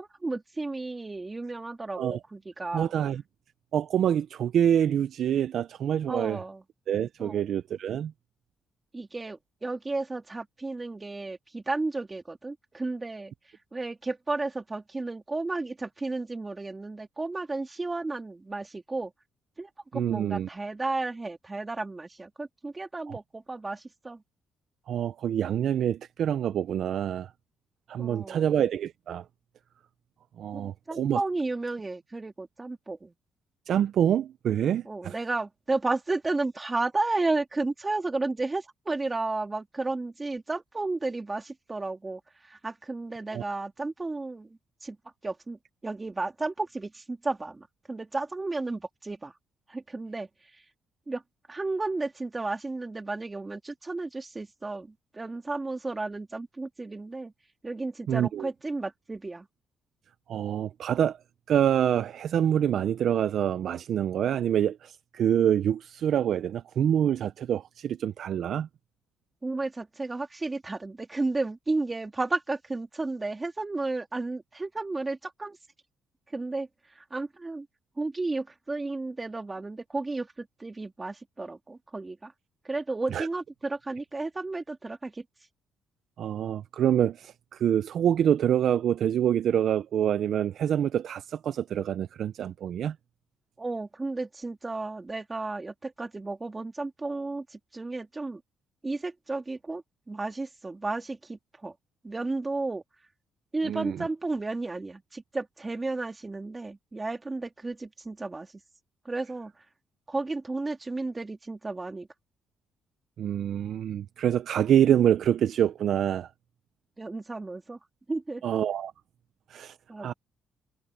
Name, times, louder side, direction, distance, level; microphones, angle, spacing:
voice 1, 0.0-2.9 6.1-6.6 7.2-7.4 8.9-13.3 13.7-19.1 19.6-24.2 28.0-28.5 30.5-33.1 34.8-45.0 45.2-49.3 49.7-50.3 51.1-51.2 51.5-57.3 57.6-59.5 69.4-75.6 76.3-77.7 78.0-82.3 82.6-85.2 93.6-98.4 98.8-101.7 102.0-102.8 103.5-108.5 109.0-109.5 110.1-112.1 117.0-117.8 118.1-118.4 119.9-120.1, right 3 dB, 20° right, 2.6 m, -33 dB
voice 2, 2.7-3.2 3.7-6.4 6.9-8.1 19.9-20.5 23.1-23.2 24.9-27.3 27.9-29.2 30.4-31.2 33.7-35.2 43.3-43.4 58.1-58.5 60.3-61.2 61.5-68.7 83.1-83.3 86.2-93.0 103.6-104.0 113.2-116.3 118.4-118.9 119.5-119.8 120.0-120.1, right 9 dB, 65° right, 0.6 m, -26 dB
cardioid pair, 90°, 0 cm